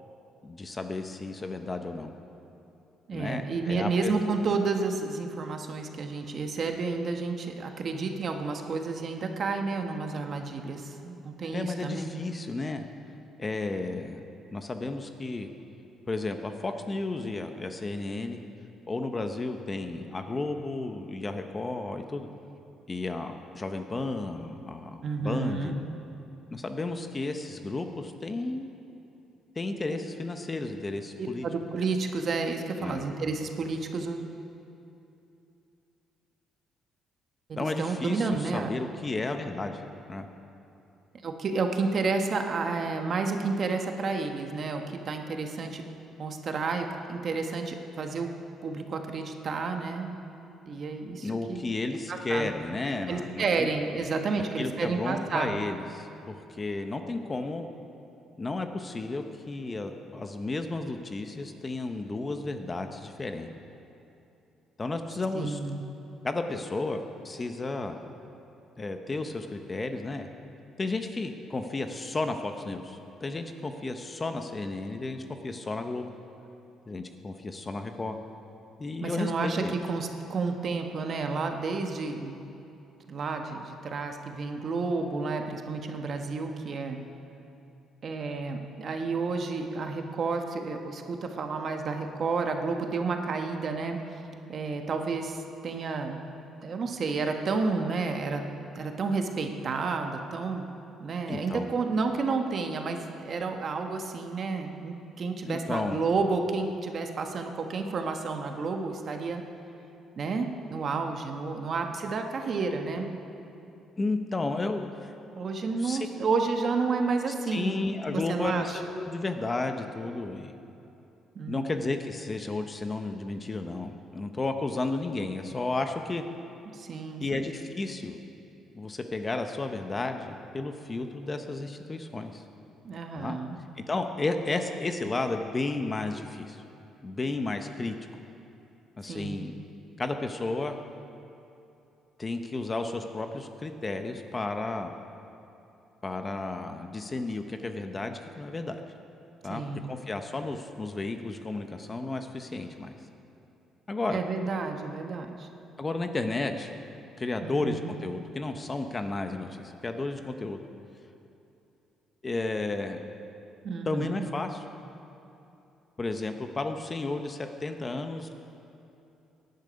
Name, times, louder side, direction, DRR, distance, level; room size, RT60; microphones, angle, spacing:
voice 1, 0.4-2.1 3.1-4.1 11.5-12.8 13.4-14.2 14.5-15.5 16.1-18.4 18.9-22.3 22.9-25.7 26.5-28.7 29.6-31.5 32.8-33.0 37.6-39.8 40.1-40.3 51.2-53.7 54.6-57.7 58.4-63.5 64.8-65.6 66.2-68.0 68.8-70.3 70.8-76.1 76.9-78.2 78.8-79.7 101.3-101.7 105.4-106.0 114.0-115.1 115.8-116.1 117.3-120.6 121.5-126.2 127.2-128.2 128.7-132.4 133.2-133.4 133.8-136.6 137.0-137.9 139.0-139.6 140.0-140.8 142.2-144.9 146.0-148.8 149.4-152.9 153.9-154.2 155.8-156.7 157.2-160.6 162.2-163.0 163.8-164.6 166.0-168.3, left 3 dB, 25° left, 6 dB, 0.8 m, -33 dB
voice 2, 3.1-12.1 25.0-25.8 31.2-34.3 37.5-38.7 41.2-45.8 46.2-48.3 48.6-50.2 50.7-51.6 52.1-52.5 53.1-55.5 65.3-65.8 79.0-82.4 83.1-87.0 88.0-94.0 94.5-95.4 95.6-96.2 96.6-98.4 98.7-100.7 101.0-109.4 110.2-113.1 115.3-117.8 118.1-118.7 121.3-121.6 126.8-127.5 132.8-133.6 139.1-139.4 149.5-149.9 154.1-155.5 157.4-157.9 163.6-164.2, right 4 dB, 45° right, 4 dB, 1.2 m, -31 dB
17.5 x 10.5 x 5.2 m, 2.8 s
cardioid pair, 120°, 0 cm